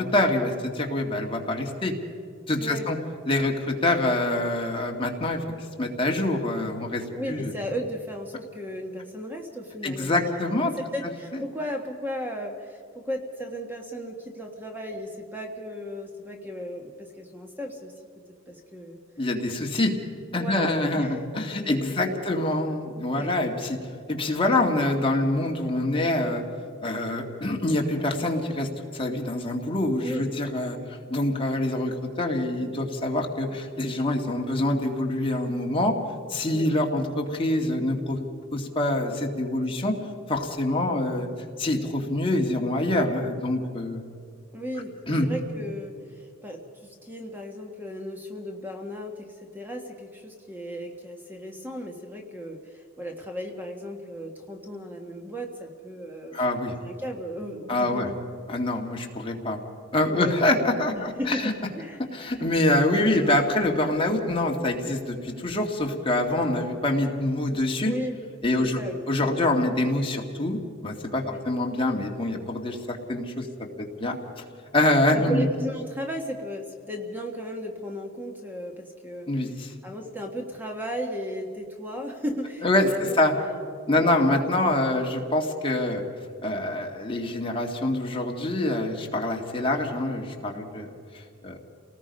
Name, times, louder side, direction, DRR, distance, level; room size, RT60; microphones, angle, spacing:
voice 1, 0.0-1.9 2.5-3.0 3.3-5.4 5.8-7.5 9.8-10.7 11.3-11.4 19.2-19.9 20.3-23.8 24.1-26.4 26.8-36.0 36.3-38.2 38.5-39.9 40.3-41.3 41.6-44.0 45.1-45.3 56.3-56.7 57.7-58.1 58.5-59.6 59.9-61.5 62.1-67.9 68.4-68.8 69.1-73.5 73.8-74.2 74.7-75.5 79.3-79.7 82.6-83.3 83.9-86.0 86.4-91.6, left 1 dB, 25° left, 1 dB, 2.1 m, -25 dB
voice 2, 2.5-2.9 7.1-10.1 10.6-17.9 18.5-19.0 20.4-20.7 21.0-21.2 21.5-22.2 23.1-23.4 30.0-30.3 36.5-36.7 44.5-56.4 56.8-58.2 60.1-60.3 60.9-62.0 62.3-62.5 67.8-68.2 68.6-69.4 71.2-71.4 75.1-79.3 79.8-83.6 83.9-84.1 90.5-90.7, equal, 10° right, 2 dB, 1.5 m, -35 dB
30.0 x 19.0 x 5.4 m, 2.3 s
head